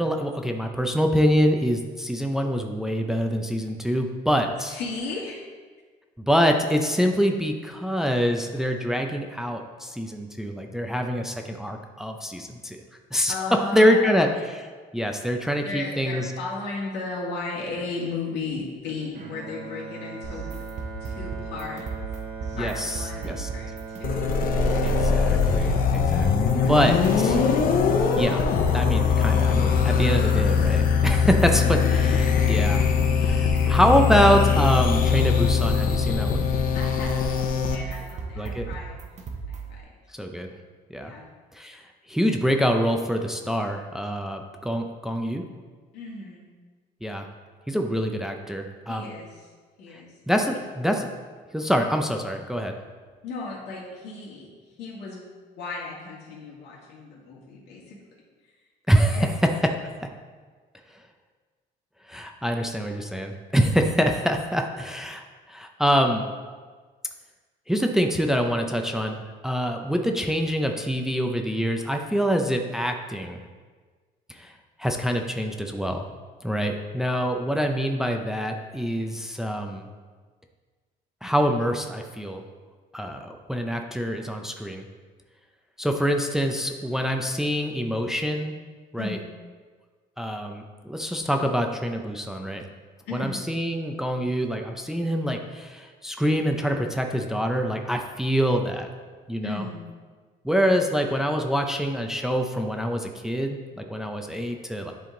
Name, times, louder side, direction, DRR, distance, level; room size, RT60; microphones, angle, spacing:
voice 1, 0.0-4.8 6.3-12.8 13.1-13.3 13.7-14.3 14.9-16.2 22.5-23.5 24.8-27.4 28.2-28.4 28.7-31.6 32.5-32.9 33.2-36.4 38.4-38.7 40.1-40.5 40.9-41.1 41.5-41.8 42.1-45.4 47.0-47.3 47.7-49.1 50.3-51.1 51.5-52.7 58.9-59.3 62.1-65.2 65.5-66.3 67.7-73.4 74.3-74.5 74.8-76.0 76.4-79.9 81.2-82.4 82.9-84.8 85.8-88.6 88.9-89.2 90.2-92.6 93.1-98.9 99.3-99.6 100.4-104.9, equal, 5° right, 3 dB, 0.5 m, -25 dB
voice 2, 4.6-5.4 13.3-14.3 15.6-20.5 21.0-21.9 22.6-24.4 26.4-27.2 31.4-32.2 36.7-37.4 37.7-39.0 39.5-39.9 41.0-41.3 45.9-46.4 48.9-49.5 49.8-50.1 53.2-54.5 54.8-55.2 55.6-58.0 58.4-58.5 59.1-59.3 88.9-89.2 93.1-93.4 99.4-99.8, left 3 dB, 80° left, -4 dB, 2.0 m, -35 dB
Bowed string instrument, 19.1-27.4, right 4 dB, 70° right, 1.2 m, -40 dB
sound 1, 20.2-39.8, right 5 dB, 45° right, 0.9 m, -35 dB
sound 2, 24.0-37.8, left 6 dB, 55° left, 0.7 m, -21 dB
10.0 x 3.6 x 3.8 m, 1.4 s
cardioid pair, 110°, 17 cm